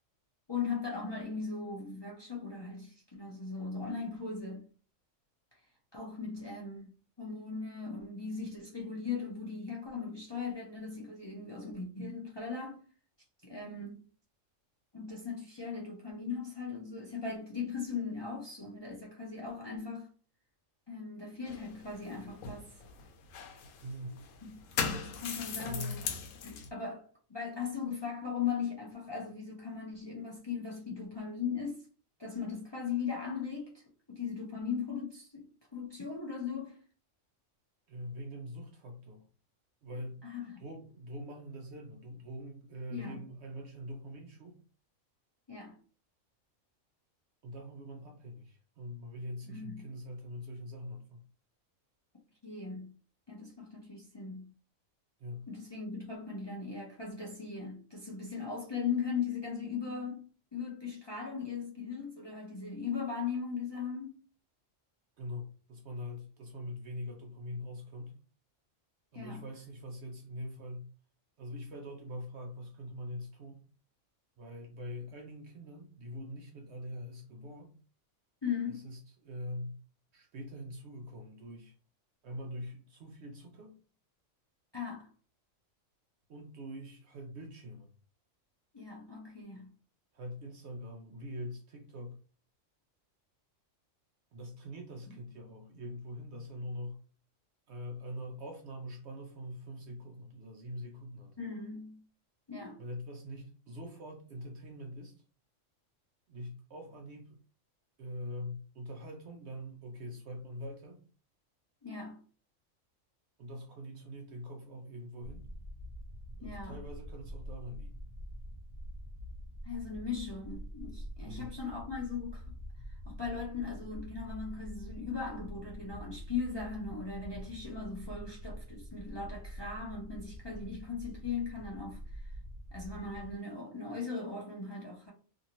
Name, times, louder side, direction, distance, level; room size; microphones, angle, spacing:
voice 1, 0.5-4.6 5.9-6.9 7.2-12.8 13.4-14.0 14.9-20.1 20.9-22.8 24.4-24.6 25.0-26.0 26.4-27.0 27.3-31.9 32.2-33.8 34.1-35.4 35.7-36.8 40.2-40.6 42.9-43.2 45.5-45.8 49.4-49.9 52.4-52.9 53.3-54.5 55.5-60.3 60.5-64.2 69.1-69.4 78.4-78.9 84.7-85.1 88.7-89.7 101.4-102.0 102.5-102.8 111.8-112.2 116.4-116.8 119.6-122.4 123.1-132.0 132.7-135.1, left 5 dB, 45° left, 0.3 m, -38 dB
sound 1, 21.5-26.7, left 6 dB, 85° left, 1.0 m, -39 dB
voice 2, 23.8-24.2 25.6-26.0 37.9-39.3 39.8-40.2 40.6-44.6 47.4-51.2 55.2-55.4 65.2-68.1 69.1-70.9 71.4-73.6 74.4-77.7 78.7-79.8 80.1-81.7 82.2-83.8 86.3-87.9 90.1-92.2 94.3-97.0 97.7-101.4 102.8-105.2 106.3-107.4 108.0-111.0 113.4-115.5 116.4-118.0 121.2-121.5, left 1 dB, 65° right, 0.8 m, -43 dB
sound 2, 115.2-133.3, equal, 60° left, 0.7 m, -45 dB
2.6 x 2.5 x 2.9 m
omnidirectional pair, 1.3 m